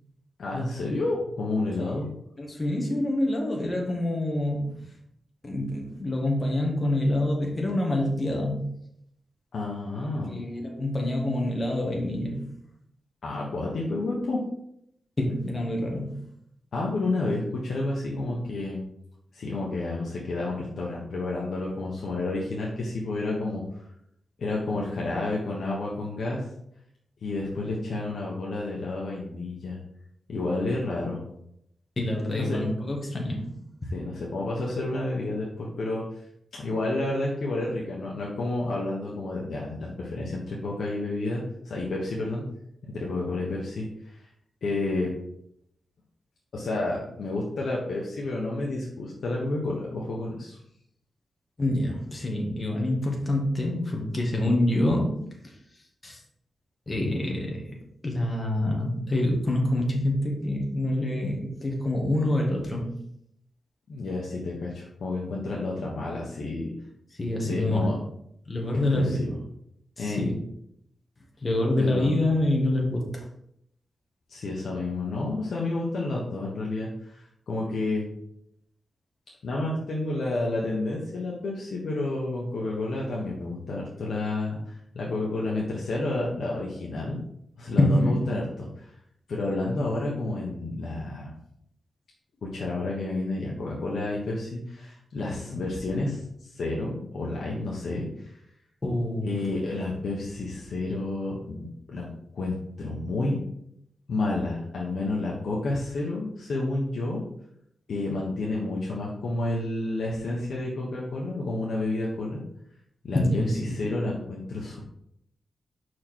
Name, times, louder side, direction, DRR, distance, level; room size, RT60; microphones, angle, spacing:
voice 1, 0.4-2.1 9.5-10.3 13.2-14.4 16.7-18.8 19.3-23.8 24.4-26.5 27.2-29.8 30.3-31.2 32.4-32.6 33.9-36.2 36.5-42.4 42.9-44.3 44.6-45.1 46.5-50.6 63.9-66.7 67.4-68.0 68.9-69.3 70.0-70.3 71.8-72.1 74.3-78.0 79.4-87.2 87.6-88.9 89.3-91.3 92.5-98.3 99.2-103.4 104.1-107.2 107.9-112.4 113.0-114.8, left 2 dB, 75° left, -4 dB, 1.2 m, -30 dB
voice 2, 2.4-4.9 5.4-8.7 10.3-12.5 15.2-16.2 30.7-30.8 32.0-33.5 51.6-55.1 55.4-55.5 56.0-56.2 56.9-57.6 58.0-62.9 67.1-67.9 68.5-69.2 70.0-70.3 71.4-73.3 87.8-88.2 98.8-99.4 113.1-113.8, left 1 dB, 30° left, 0 dB, 1.8 m, -26 dB
5.8 x 4.8 x 4.6 m, 0.74 s
wide cardioid pair, 115°, 0 cm